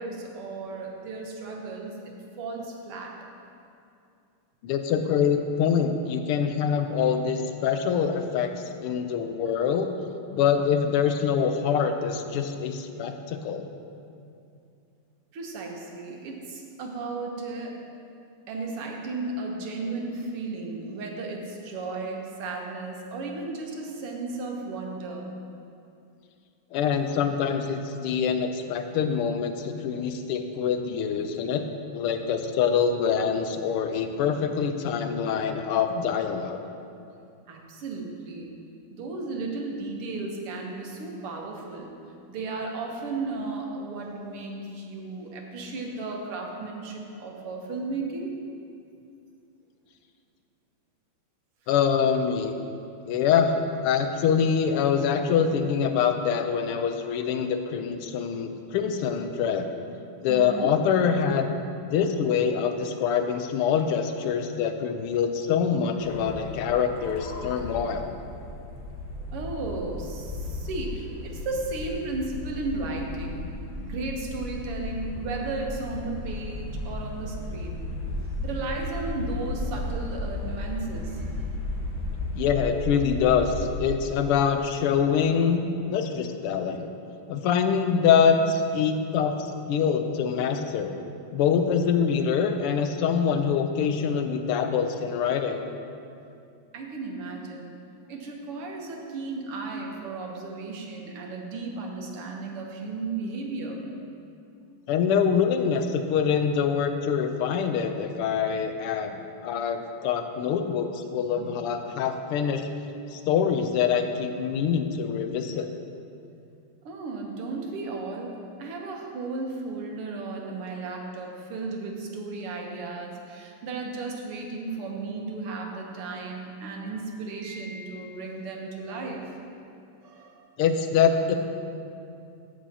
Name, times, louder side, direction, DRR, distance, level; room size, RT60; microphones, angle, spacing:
voice 1, 0.0-3.3 15.3-17.8 18.5-25.3 37.5-38.5 38.9-41.9 42.3-48.4 60.3-60.7 69.3-77.9 78.4-81.5 96.7-97.8 98.1-103.8 111.3-111.6 116.9-129.3 130.0-130.5, right 3 dB, 85° right, 1 dB, 2.0 m, -35 dB
voice 2, 4.6-8.5 8.8-9.9 10.3-13.6 26.7-31.7 31.9-36.6 51.7-52.5 53.1-53.5 53.8-59.7 60.2-61.5 61.9-68.2 82.3-86.9 87.3-89.3 89.7-90.9 91.3-95.6 104.9-112.6 113.1-115.7 130.6-131.3, left 7 dB, 90° left, 7 dB, 1.6 m, -25 dB
sound 1, 66.0-83.8, left 2 dB, 70° left, 1.8 m, -34 dB
15.5 x 6.3 x 2.8 m, 2.5 s
omnidirectional pair, 2.4 m